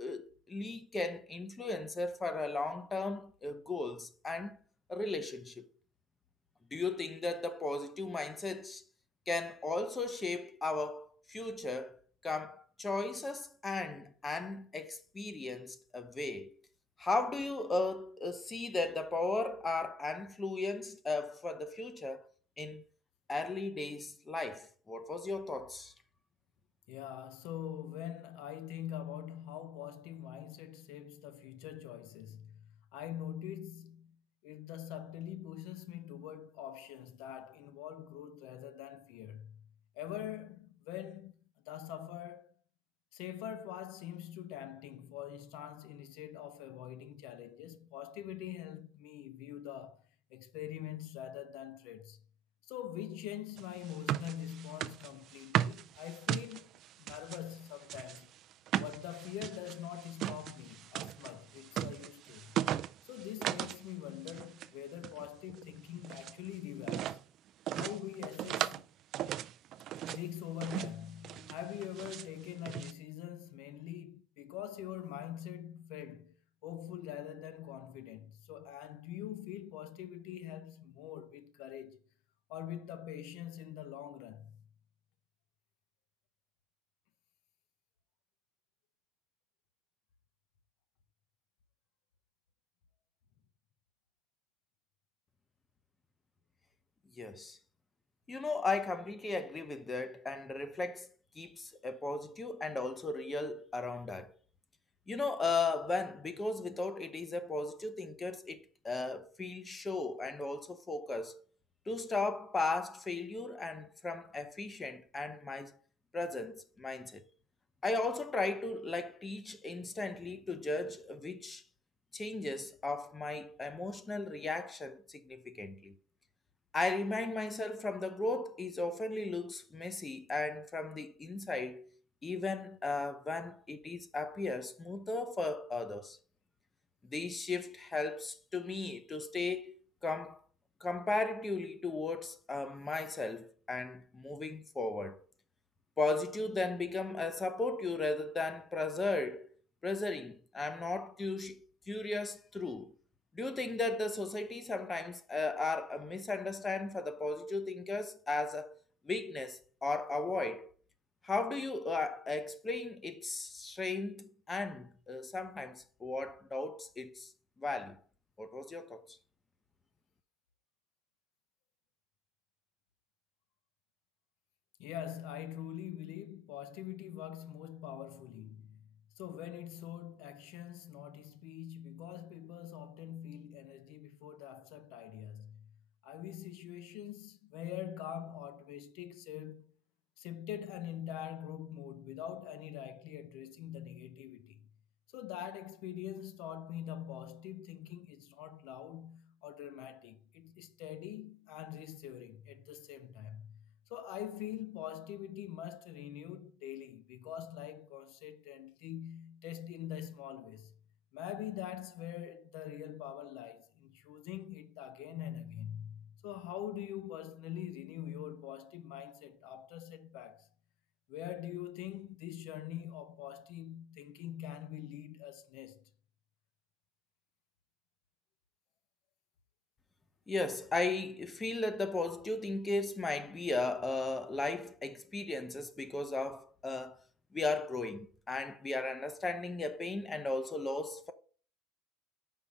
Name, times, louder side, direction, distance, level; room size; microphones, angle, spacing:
voice 1, 0.0-4.6 4.9-5.6 6.7-8.8 9.3-12.0 12.2-16.5 17.0-22.2 22.6-22.8 23.3-25.9 97.2-97.6 98.3-101.1 101.4-104.3 105.1-111.4 111.9-115.7 116.1-117.2 117.8-121.6 122.1-126.0 126.7-131.9 132.2-136.2 137.0-139.7 140.0-140.4 140.8-145.2 146.0-149.5 149.8-151.6 151.9-152.9 153.3-158.7 159.0-160.7 161.2-167.3 167.6-168.0 168.4-169.2 230.3-237.0 237.3-241.1, left 3 dB, 15° left, 0.7 m, -36 dB
voice 2, 26.9-39.7 39.9-41.3 41.6-42.5 43.1-50.0 50.3-52.2 52.7-56.7 57.0-58.3 58.8-62.6 63.0-67.2 67.7-68.9 70.1-76.4 76.6-82.0 82.5-84.6 174.8-178.9 179.2-185.7 186.0-189.7 190.2-194.7 195.1-203.6 203.9-210.7 211.1-220.5 221.1-225.8, left 11 dB, 65° left, 0.7 m, -44 dB
sound 1, 53.6-57.4 57.8-63.8 64.1-64.7 65.0-66.4 66.8-67.2 67.7-68.8 69.1-70.2 70.6-71.0 71.2-72.3 72.6-72.9, right 11 dB, 40° right, 0.3 m, -37 dB
5.5 x 4.8 x 5.5 m
cardioid pair, 160°, 0 cm